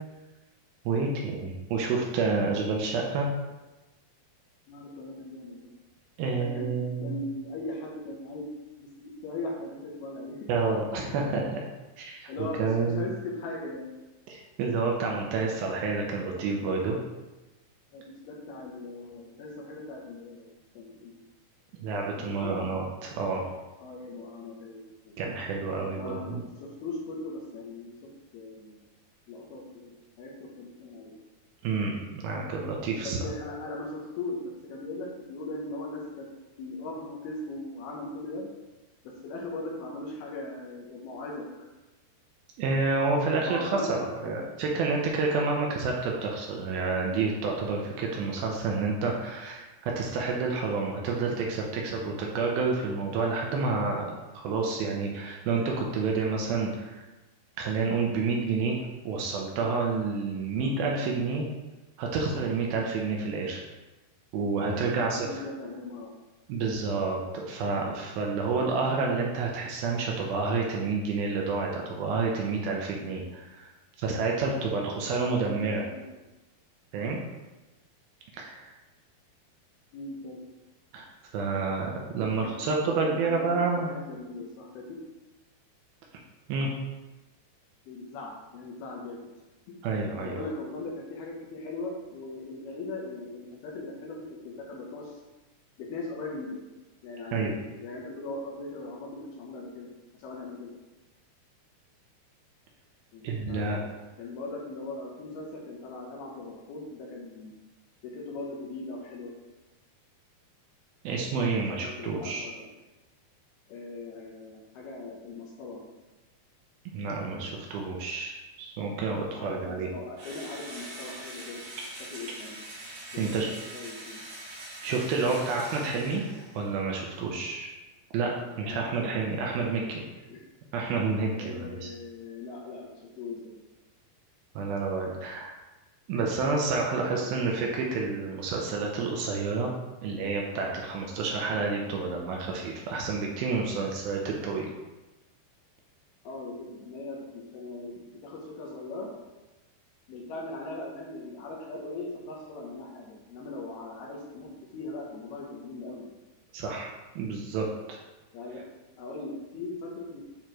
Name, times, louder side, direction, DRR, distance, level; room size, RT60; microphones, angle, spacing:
voice 1, 0.9-3.3 6.2-7.2 10.5-11.6 12.0-13.1 14.3-17.0 21.8-23.5 25.2-26.4 31.6-33.2 42.6-54.1 54.4-57.1 57.6-61.5 62.0-63.6 64.3-65.4 66.5-73.7 74.0-75.8 76.9-77.2 78.3-78.7 80.9-81.1 81.3-83.9 86.5-86.7 89.8-90.4 97.3-97.5 103.2-103.8 111.0-112.5 116.9-119.9 123.2-123.5 124.8-126.2 126.6-127.7 128.1-130.0 130.7-131.9 134.6-135.5 136.1-139.7 140.0-144.7 156.5-158.0, right 4 dB, 80° right, 0 dB, 2.4 m, -29 dB
voice 2, 4.7-5.7 6.3-8.5 8.8-10.5 10.9-11.2 12.3-14.0 17.9-21.2 22.2-22.6 23.8-25.2 26.0-27.9 28.3-28.8 29.3-31.1 33.0-36.3 36.6-38.5 39.0-41.5 43.4-44.4 60.5-60.7 64.8-66.1 75.5-76.1 79.9-80.5 82.4-83.6 83.8-85.0 87.9-89.3 90.2-95.2 95.8-96.6 97.0-99.9 100.2-100.7 103.1-103.9 104.2-107.5 108.0-109.3 111.7-112.7 113.7-115.8 117.1-117.6 119.3-122.6 123.1-124.2 128.4-129.1 130.3-130.4 131.3-133.4 137.1-137.4 146.2-149.1 150.1-156.1 158.3-158.7 159.0-160.2, left 2 dB, 75° left, -1 dB, 2.8 m, -39 dB
Engine / Drill, 120.2-126.7, right 1 dB, 60° right, 3.4 m, -43 dB
8.9 x 4.3 x 3.1 m, 1.1 s
omnidirectional pair, 4.7 m